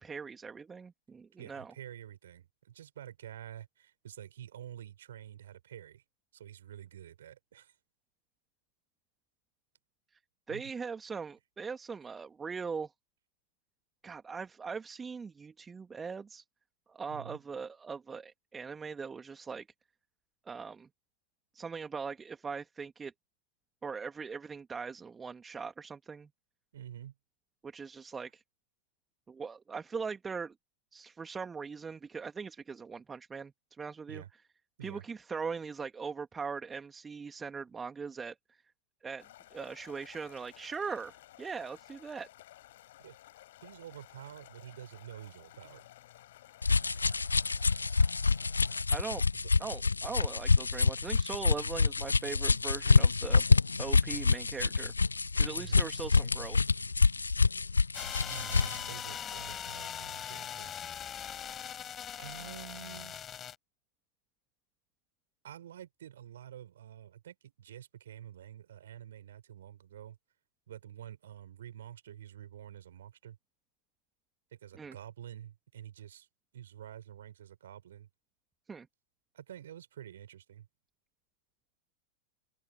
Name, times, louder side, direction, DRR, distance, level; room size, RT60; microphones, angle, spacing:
voice 1, 0.0-1.7 10.5-12.9 14.0-16.4 16.9-19.7 20.4-20.9 21.5-23.1 23.8-26.3 27.6-28.4 29.3-30.5 30.9-34.2 34.8-38.6 39.0-42.3 48.9-49.2 49.6-53.4 53.8-54.9 55.4-56.6 74.7-75.0 78.7-78.9, right 5 dB, 15° right, 2.8 m, -40 dB
voice 2, 1.4-6.0 6.3-7.7 10.5-10.6 17.1-17.4 26.7-27.1 34.1-34.3 34.8-35.0 43.0-43.2 43.6-45.9 49.3-49.4 55.6-55.9 58.3-60.7 62.2-63.2 65.4-70.2 70.7-73.4 74.5-76.3 76.5-78.1 79.3-80.7, right 10 dB, 60° right, 7.5 m, -48 dB
sound 1, 39.2-48.8, left 14 dB, 55° left, 5.5 m, -55 dB
sound 2, 46.6-58.8, left 4 dB, 80° left, 0.8 m, -27 dB
sound 3, 57.9-63.6, left 9 dB, 25° left, 5.9 m, -41 dB
open air
figure-of-eight pair, 90°, 0 cm